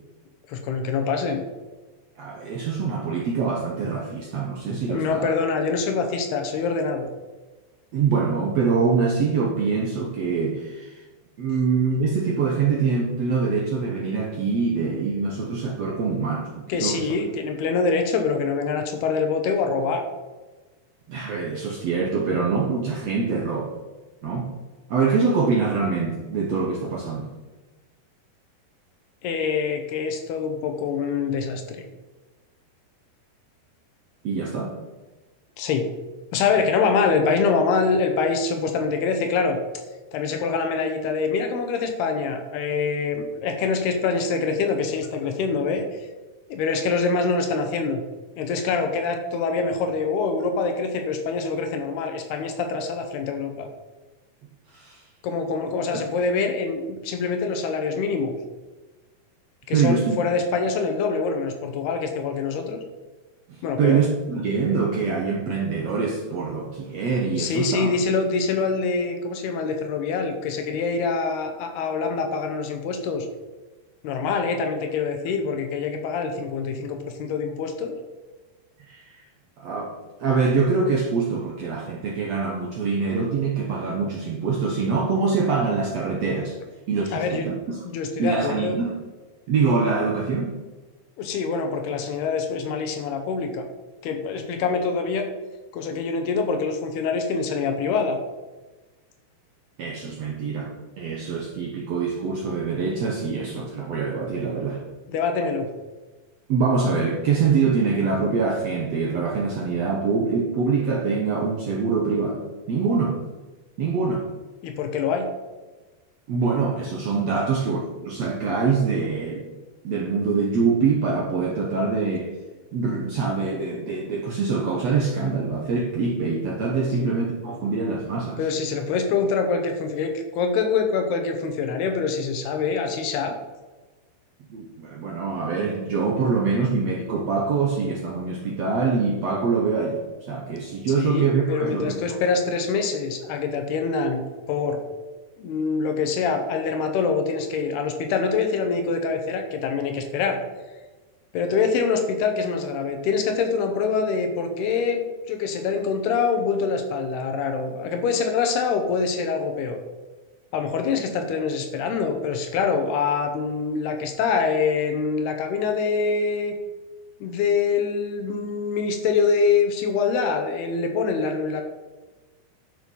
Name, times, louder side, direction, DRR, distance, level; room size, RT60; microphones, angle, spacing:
voice 1, 0.5-1.4 4.9-7.1 16.7-20.0 29.2-31.6 35.6-35.9 36.3-39.6 40.1-45.9 46.5-48.0 48.4-53.7 55.2-58.4 59.7-62.8 63.6-64.0 67.3-73.3 74.0-77.9 87.1-87.5 87.9-88.8 91.2-93.7 94.0-95.3 95.7-98.2 105.1-105.7 114.6-115.3 121.7-121.9 126.8-127.1 128.4-133.4 141.0-145.0 145.4-150.4 151.3-159.8 160.5-166.6 167.2-171.6, left 5 dB, 75° left, 5 dB, 3.0 m, -25 dB
voice 2, 2.2-5.3 7.9-11.0 11.4-17.1 21.1-23.7 24.2-24.5 24.9-27.3 34.2-34.7 54.7-55.0 55.9-56.0 59.7-60.2 63.5-67.9 78.9-79.2 79.6-79.9 80.2-86.5 86.9-87.8 88.2-88.9 89.5-90.5 99.8-100.7 101.0-104.8 106.5-112.4 112.7-113.2 113.8-114.2 116.3-119.5 119.8-122.3 122.7-128.4 134.5-142.2, right 5 dB, 75° right, -2 dB, 1.5 m, -24 dB
11.0 x 6.4 x 5.4 m, 1.2 s
omnidirectional pair, 4.8 m